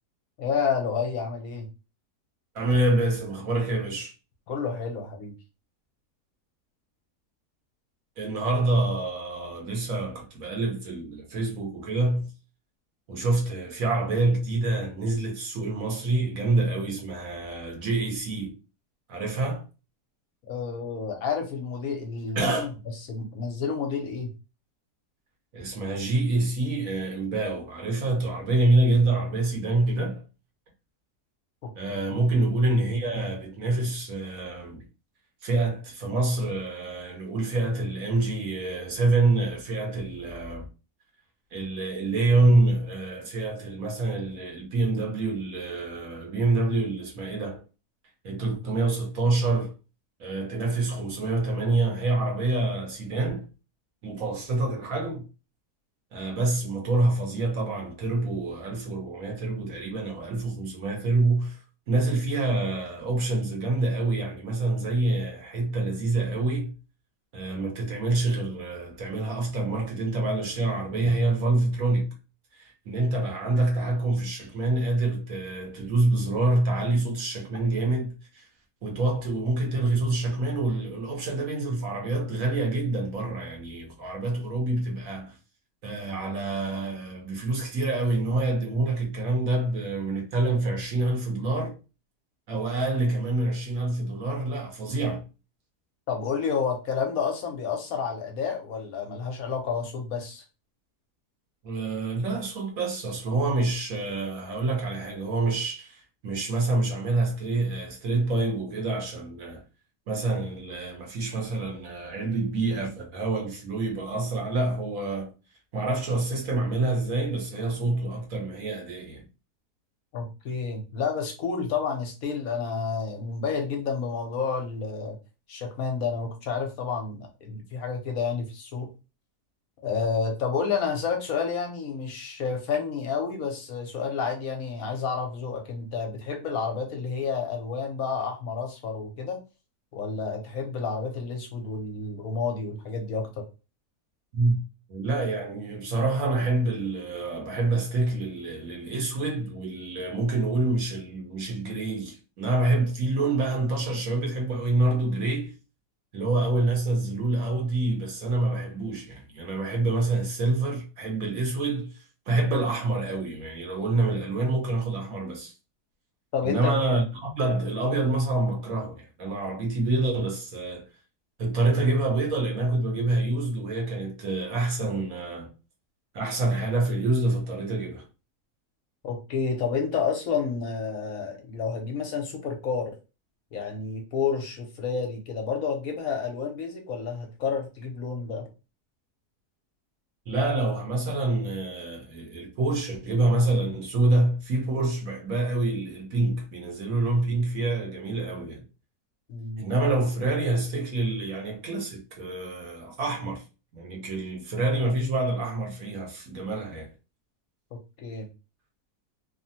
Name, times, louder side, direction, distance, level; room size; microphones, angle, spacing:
voice 1, 0.4-1.7 4.5-5.3 20.5-22.7 23.1-24.3 31.6-31.7 32.1-32.2 96.1-100.4 120.1-125.2 125.5-128.9 129.8-139.4 139.9-143.4 166.3-166.7 179.0-182.9 183.5-188.4 199.3-199.7 208.0-208.3, left 5 dB, 70° left, 1.0 m, -30 dB
voice 2, 2.5-4.1 8.2-12.3 13.1-18.5 19.1-19.6 22.4-22.7 25.5-30.2 31.8-34.8 35.4-40.7 41.5-47.6 48.2-49.7 50.2-53.5 54.0-55.3 56.1-61.6 61.9-66.7 67.3-72.1 72.6-78.4 78.8-85.4 85.8-91.8 92.5-95.2 101.6-109.6 110.1-115.3 115.7-119.3 144.3-144.6 144.9-155.5 156.1-162.0 162.3-165.5 166.4-170.8 171.4-175.5 176.1-178.0 190.3-198.6 199.6-203.4 203.7-206.9, right 2 dB, 65° right, 1.2 m, -27 dB
3.2 x 2.1 x 2.7 m
omnidirectional pair, 1.7 m